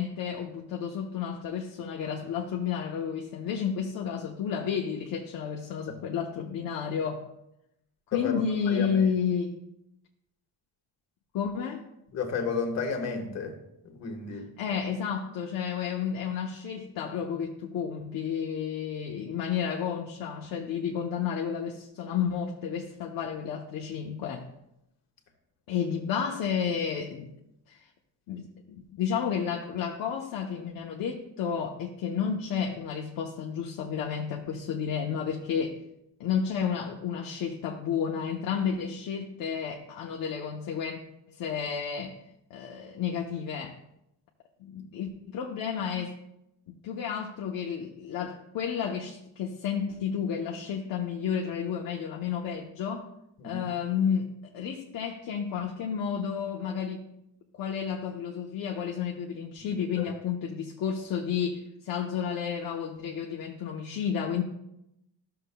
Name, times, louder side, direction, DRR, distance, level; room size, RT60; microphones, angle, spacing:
voice 1, 0.0-7.2 8.1-9.6 11.3-11.8 14.3-24.5 25.7-27.3 27.7-27.9 28.3-35.8 36.2-41.0 41.4-42.2 42.5-43.8 44.6-46.2 46.8-53.1 53.4-57.1 57.5-64.4, left 7 dB, 55° left, 0 dB, 0.9 m, -31 dB
voice 2, 8.1-9.0 12.1-13.6 13.8-14.5 53.4-53.7 60.0-60.1, left 5 dB, 40° left, 3 dB, 1.6 m, -32 dB
13.0 x 6.7 x 2.3 m, 0.84 s
cardioid pair, 140°, 40 cm